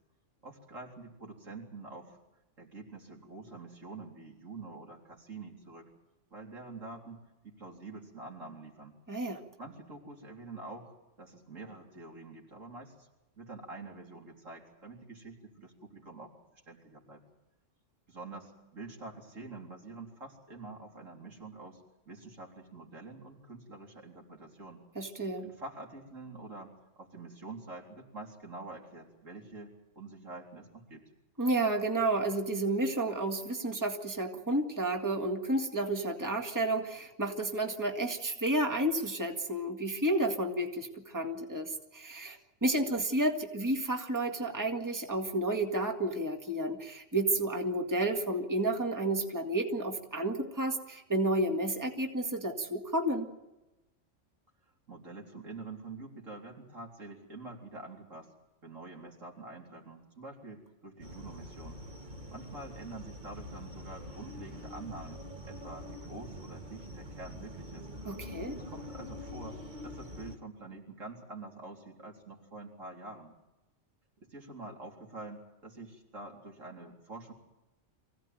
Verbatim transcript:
Oft greifen die Produzenten auf Ergebnisse großer Missionen wie Juno oder Cassini zurück, weil deren Daten die plausibelsten Annahmen liefern. Ah ja. Manche Dokus erwähnen auch, dass es mehrere Theorien gibt, aber meistens wird dann eine Version gezeigt, damit die Geschichte für das Publikum auch verständlicher bleibt. Besonders bildstarke Szenen basieren fast immer auf einer Mischung aus wissenschaftlichen Modellen und künstlerischer Interpretation. In Verstehe. Fachartikeln oder auf den Missionsseiten wird meist genauer erklärt, welche Unsicherheiten es noch gibt. Ja, genau. Also diese Mischung aus wissenschaftlicher Grundlage und künstlerischer Darstellung macht es manchmal echt schwer einzuschätzen, wie viel davon wirklich bekannt ist. Mich interessiert, wie Fachleute eigentlich auf neue Daten reagieren. Wird so ein Modell vom Inneren eines Planeten oft angepasst, wenn neue Messergebnisse dazukommen? Modelle zum Inneren von Jupiter werden tatsächlich immer wieder angepasst, wenn neue Messdaten eintreffen, zum Beispiel durch die Juno-Mission. Manchmal ändern sich dadurch dann sogar grundlegende Annahmen, etwa wie groß oder dicht der Kern wirklich ist. Es Okay. kommt also vor, dass das Bild vom Planeten ganz anders aussieht als noch vor ein paar Jahren. Ist dir schon mal aufgefallen, dass sich da durch eine Forschung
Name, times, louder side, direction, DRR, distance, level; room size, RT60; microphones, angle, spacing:
voice 1, 0.4-2.2 2.6-5.9 6.3-9.0 9.6-13.1 13.3-17.2 18.1-21.8 22.1-24.8 25.4-31.0 54.9-58.3 58.6-61.8 62.3-65.2 65.5-67.9 68.5-73.3 74.2-77.3, right 3 dB, 85° right, 0 dB, 4.3 m, -46 dB
voice 2, 9.1-9.4 25.0-25.5 31.4-53.3 68.1-68.6, right 1 dB, 15° right, 3 dB, 1.9 m, -31 dB
sound 1, 61.0-70.4, left 1 dB, 40° right, 1.9 m, -45 dB
24.5 x 17.0 x 9.3 m, 1.0 s
omnidirectional pair, 1.3 m